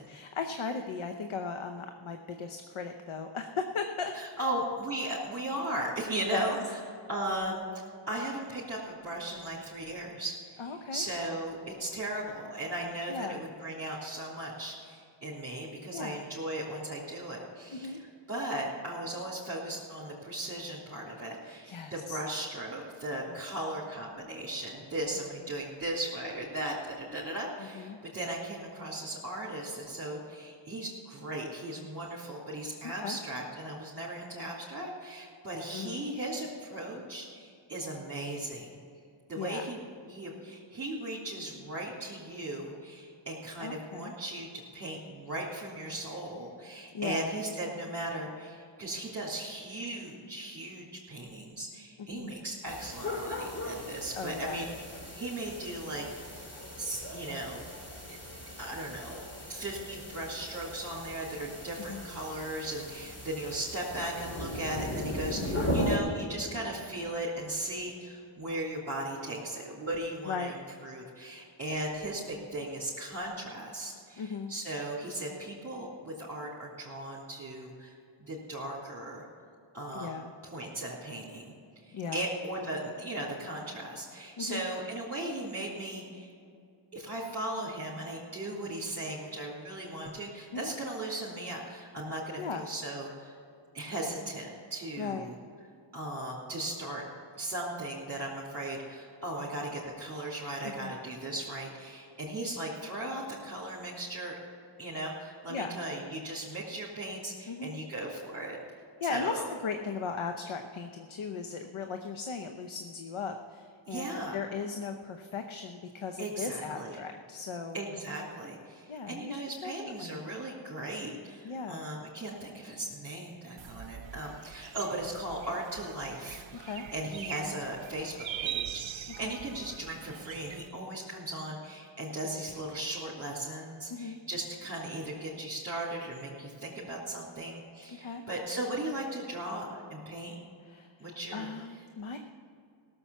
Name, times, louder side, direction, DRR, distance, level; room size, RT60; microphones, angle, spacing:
voice 1, 0.1-4.5 6.3-6.5 10.6-11.0 13.1-13.4 15.9-16.2 17.7-18.0 21.4-22.2 23.3-23.4 27.6-28.0 32.8-33.2 35.7-36.0 39.4-39.7 43.6-44.1 46.9-47.3 52.0-52.3 54.1-54.6 61.9-62.0 65.4-65.6 70.3-70.5 74.2-74.5 79.9-80.3 81.9-82.3 84.4-84.6 90.5-90.7 92.4-92.7 95.0-95.3 100.6-101.0 105.5-105.8 107.5-107.8 109.0-117.8 118.9-120.2 121.4-121.9 126.5-126.9 129.2-129.4 133.9-134.2 137.9-138.2 140.6-142.2, left 5 dB, 70° left, 5 dB, 0.9 m, -37 dB
voice 2, 4.1-6.6 7.1-10.6 10.9-38.8 39.3-39.8 40.1-54.7 55.1-56.0 56.3-56.4 56.8-57.7 58.1-58.2 58.6-59.2 59.5-70.5 70.8-79.3 79.7-80.1 80.4-81.5 81.8-86.3 86.9-93.3 93.7-95.3 95.9-97.0 97.3-104.4 104.8-108.6 109.1-109.4 113.9-114.4 116.2-117.0 117.7-140.3 141.0-141.5, right 1 dB, 30° right, -7 dB, 3.1 m, -37 dB
sound 1, 52.7-66.0, left 1 dB, 30° left, 2.3 m, -38 dB
sound 2, 123.6-130.7, right 11 dB, 70° right, 0.6 m, -42 dB
17.0 x 7.1 x 7.1 m, 2.5 s
wide cardioid pair, 65°, 50 cm